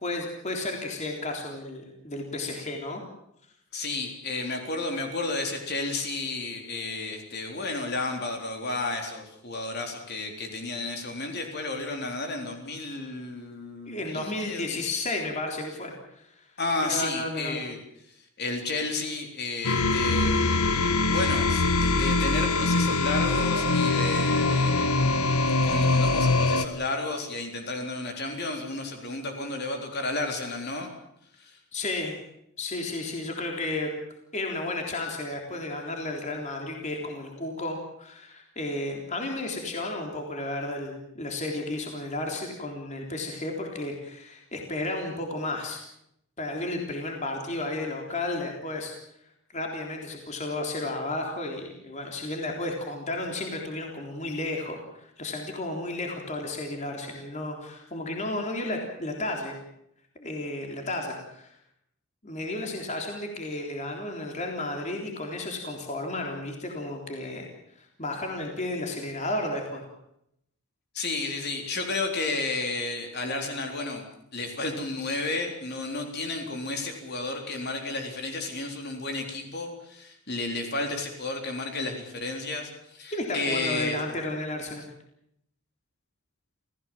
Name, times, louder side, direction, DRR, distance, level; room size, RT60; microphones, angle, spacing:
voice 1, 0.0-3.0 13.9-16.5 16.8-17.6 31.7-32.2 32.6-33.9 34.3-45.8 46.4-48.9 49.5-59.6 60.2-61.5 62.2-67.5 67.8-69.9 83.1-84.9, left 2 dB, 30° left, 2 dB, 3.7 m, -33 dB
voice 2, 3.7-14.8 16.6-17.8 18.4-25.2 25.6-30.9 31.4-31.6 70.9-74.0 74.3-84.0, left 2 dB, 45° left, 3 dB, 3.9 m, -32 dB
sound 1, 19.6-26.7, left 3 dB, 90° left, 1.6 m, -23 dB
28.0 x 16.5 x 7.6 m, 0.76 s
head